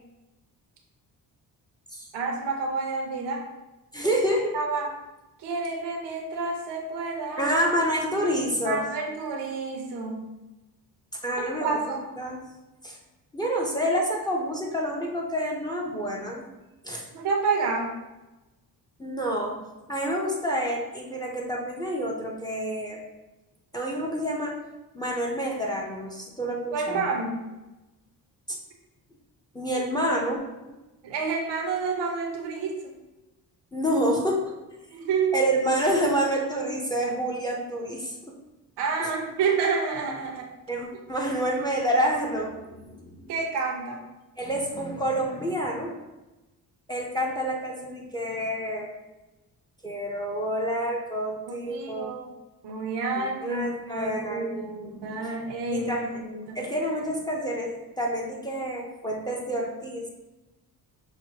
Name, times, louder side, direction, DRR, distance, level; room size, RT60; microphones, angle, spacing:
voice 1, 2.1-3.4 4.0-4.1 4.5-4.9 5.4-7.5 8.6-10.3 11.4-12.0 17.1-18.0 26.7-27.4 29.8-29.9 31.0-32.9 34.9-35.3 38.8-40.5 43.3-44.0 51.5-52.3 52.6-56.6, right 4 dB, 90° right, 1 dB, 0.8 m, -29 dB
voice 2, 3.9-4.6 7.4-8.8 11.2-12.4 12.8-13.0 13.3-16.4 16.8-17.0 19.0-19.6 19.9-23.0 23.7-24.6 24.9-27.1 28.5-28.6 29.5-30.4 33.7-34.4 35.3-38.3 39.0-39.1 40.7-43.3 44.4-46.0 46.9-48.9 49.8-52.1 53.2-55.2 55.7-56.2 56.6-60.1, equal, 10° left, -1 dB, 0.6 m, -28 dB
5.9 x 2.2 x 2.8 m, 1.1 s
cardioid pair, 95°, 40 cm